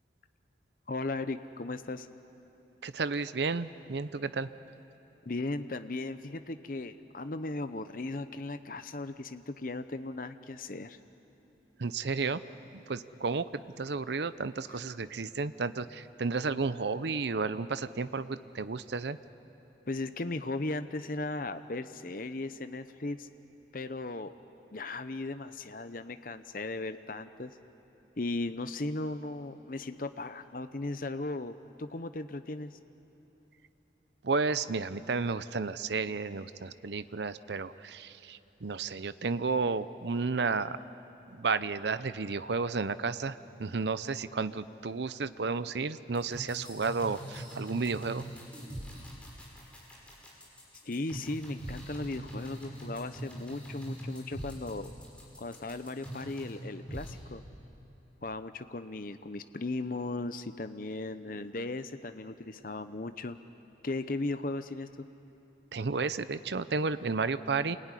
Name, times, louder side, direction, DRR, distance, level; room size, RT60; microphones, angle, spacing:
voice 1, 0.9-2.1 5.3-11.0 19.9-23.3 23.7-24.3 24.7-27.5 28.2-32.8 50.8-54.9 55.4-57.4 58.2-63.4 63.8-64.9, left 2 dB, 50° left, 10 dB, 0.8 m, -37 dB
voice 2, 2.8-4.5 11.8-12.4 12.9-19.2 34.2-40.8 41.4-48.2 65.7-67.8, right 4 dB, 70° right, 13 dB, 0.7 m, -32 dB
sound 1, 46.1-56.6 56.9-57.1, right 1 dB, 5° left, 5.7 m, -42 dB
28.0 x 21.5 x 9.9 m, 3.0 s
head